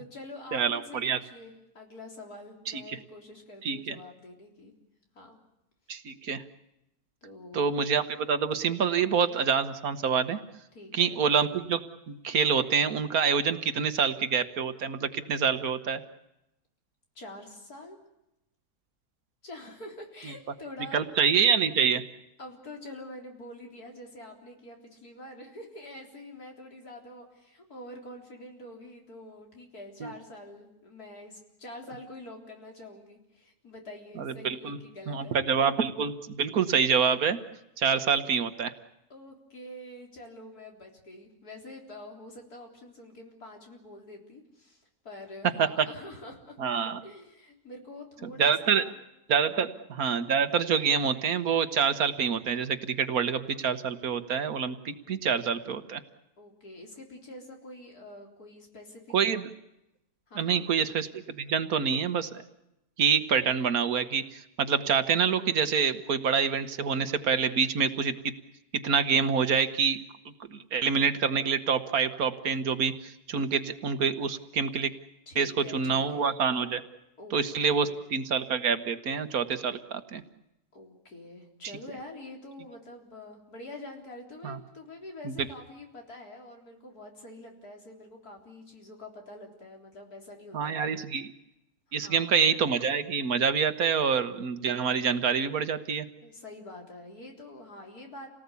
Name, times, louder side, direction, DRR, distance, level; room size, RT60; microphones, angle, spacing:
voice 1, 0.0-4.7 5.1-5.4 7.2-7.7 10.7-11.2 17.2-18.0 19.4-21.0 22.4-35.4 39.1-46.6 46.8-48.9 49.5-49.7 56.4-59.4 60.3-60.7 75.3-76.3 77.2-77.3 77.6-78.0 80.7-91.0 91.9-92.5 96.2-98.3, left 1 dB, 75° left, 1 dB, 4.4 m, -46 dB
voice 2, 0.5-1.2 2.9-3.0 3.6-4.0 5.9-6.4 7.5-10.4 10.9-11.8 12.1-16.0 20.9-22.0 30.0-30.1 34.2-34.8 35.1-37.4 37.8-38.7 45.6-45.9 46.6-47.0 48.4-48.8 49.3-56.0 59.1-59.4 60.4-62.3 63.0-68.3 68.8-70.0 70.5-72.9 73.3-74.9 75.4-76.8 77.3-80.2 84.4-84.6 90.5-91.3 91.9-96.1, right 6 dB, 70° right, 10 dB, 1.7 m, -26 dB
28.0 x 18.5 x 8.4 m, 0.90 s
omnidirectional pair, 1.6 m